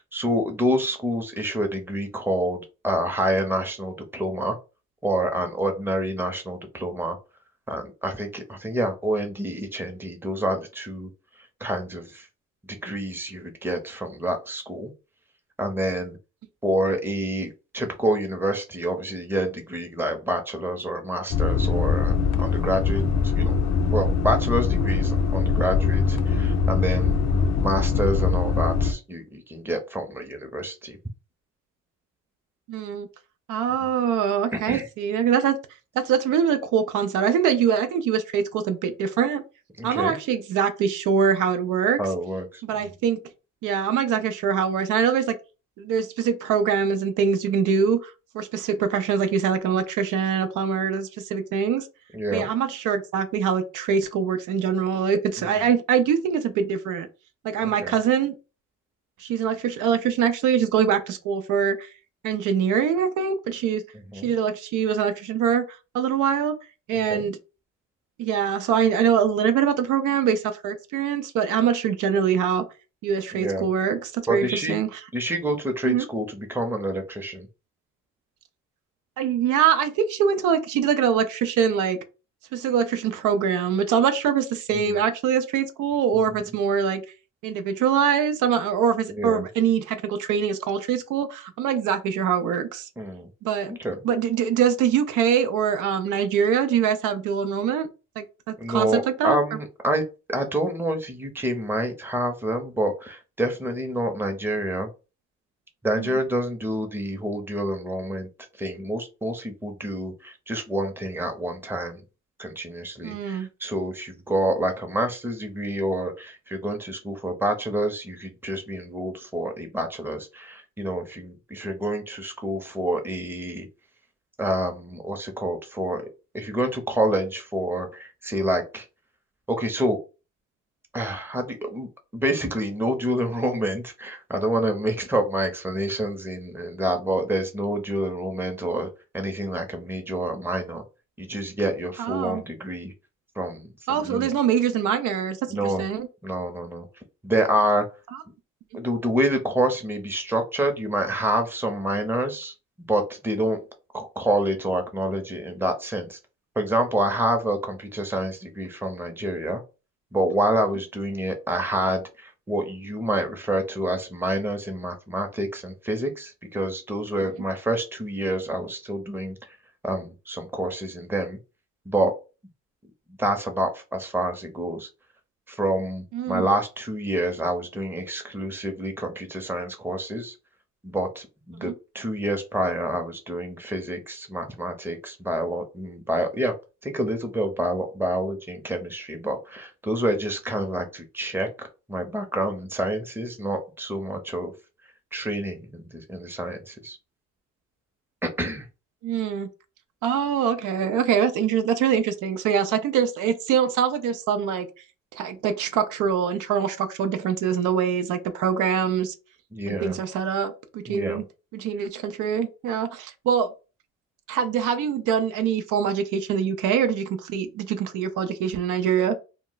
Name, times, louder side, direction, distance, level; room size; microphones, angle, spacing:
voice 1, 0.1-4.6 5.0-7.2 7.7-11.1 11.6-12.3 12.7-14.9 15.6-16.2 16.6-23.6 23.9-27.2 27.6-31.0 34.7-34.9 39.8-40.2 42.0-42.9 52.1-52.5 55.5-55.6 57.6-57.9 64.1-64.3 66.9-67.3 73.3-73.7 74.3-74.8 75.1-77.5 84.7-84.9 89.1-89.5 93.0-93.3 93.7-94.0 98.6-100.0 100.3-104.9 105.8-108.3 108.6-112.0 112.4-123.7 124.4-126.0 126.3-128.8 129.5-130.0 130.9-138.9 139.1-140.8 141.2-142.9 143.4-144.3 145.5-145.9 146.2-146.9 147.2-147.9 148.7-152.5 152.9-153.6 153.9-156.2 156.6-159.6 160.1-169.4 169.8-171.4 171.9-172.1 173.1-174.9 175.5-180.4 180.8-186.5 186.8-194.5 195.1-197.0 198.2-198.7 209.5-210.0 210.9-211.2, right 1 dB, 5° right, 0.6 m, -27 dB
sound 1, 21.3-28.9, left 5 dB, 65° left, 0.5 m, -22 dB
voice 2, 32.7-33.1 33.5-35.6 36.0-39.4 39.8-42.0 42.6-43.2 43.6-45.4 45.8-51.9 52.3-57.1 57.4-58.3 59.2-61.9 62.2-63.8 64.2-65.6 65.9-66.6 66.9-67.4 68.2-72.7 73.0-75.0 75.8-76.1 79.2-82.0 82.5-87.0 87.4-92.9 93.4-93.7 94.0-97.9 98.2-99.6 106.0-106.2 113.0-113.5 142.0-142.4 143.9-146.1 176.1-176.5 199.0-199.5 200.0-204.7 205.1-209.1 209.7-211.2 211.5-213.5 214.3-219.1, right 8 dB, 85° right, 0.5 m, -23 dB
2.2 x 2.1 x 3.8 m
cardioid pair, 90°, 30 cm